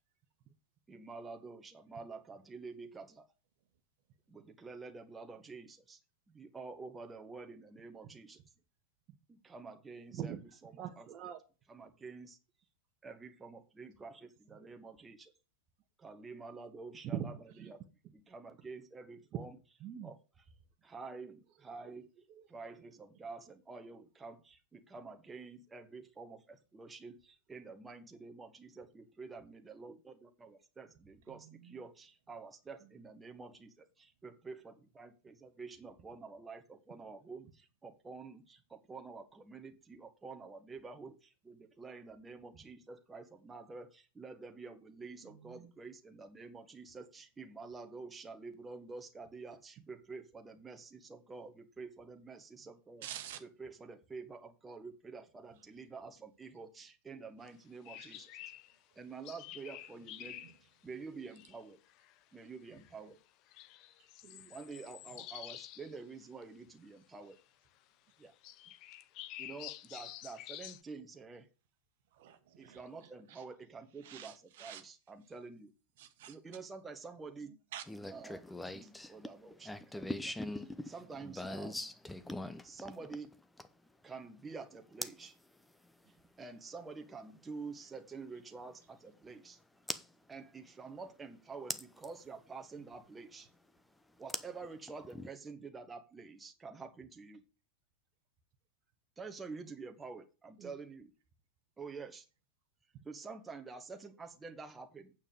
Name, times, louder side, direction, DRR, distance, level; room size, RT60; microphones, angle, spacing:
voice 1, 0.9-3.2 4.3-6.0 6.3-8.4 9.3-10.3 10.6-10.7 11.0-11.1 11.7-12.4 13.0-15.3 16.0-17.3 17.7-17.8 18.3-19.6 20.0-20.1 20.8-22.1 22.5-53.1 53.4-58.3 58.9-61.8 62.3-63.2 64.5-67.4 68.2-68.3 69.4-71.5 72.6-75.7 76.3-77.6 78.1-81.8 82.6-83.4 84.0-85.3 86.4-89.6 90.3-93.5 94.2-97.4 99.2-101.1 101.8-102.2 103.0-105.1, right 4 dB, 15° right, 5 dB, 1.3 m, -48 dB
voice 2, 10.1-10.5 10.8-11.4 14.5-14.7 17.0-17.7 18.0-18.1 19.3-19.5 19.8-20.1 21.8-21.9 22.3-22.5 32.8-32.9 64.0-64.7 100.6-100.7, right 10 dB, 35° right, 1 dB, 1.3 m, -43 dB
voice 3, 31.3-31.8 45.2-45.7 53.0-53.4 58.0-58.2 59.8-59.9 60.3-60.5 65.1-65.3 72.1-73.4 74.0-74.8 76.0-76.4 77.4-77.8, right 11 dB, 55° right, 9 dB, 1.4 m, -50 dB
sound 1, 57.5-57.6 57.8-58.7 59.2-60.6 61.2-61.6 61.9-62.2 62.7-63.0 63.5-66.0 66.3-66.4 67.3-67.4 68.4-70.8, left 14 dB, 40° left, 0.7 m, -49 dB
sound 2, 77.9-83.9 85.0-85.3 87.2-87.3 89.9-90.0 91.7-92.1 94.3-95.3, left 1 dB, 5° left, 0.8 m, -41 dB
8.9 x 7.3 x 5.0 m, 0.31 s
figure-of-eight pair, 90°, 0 cm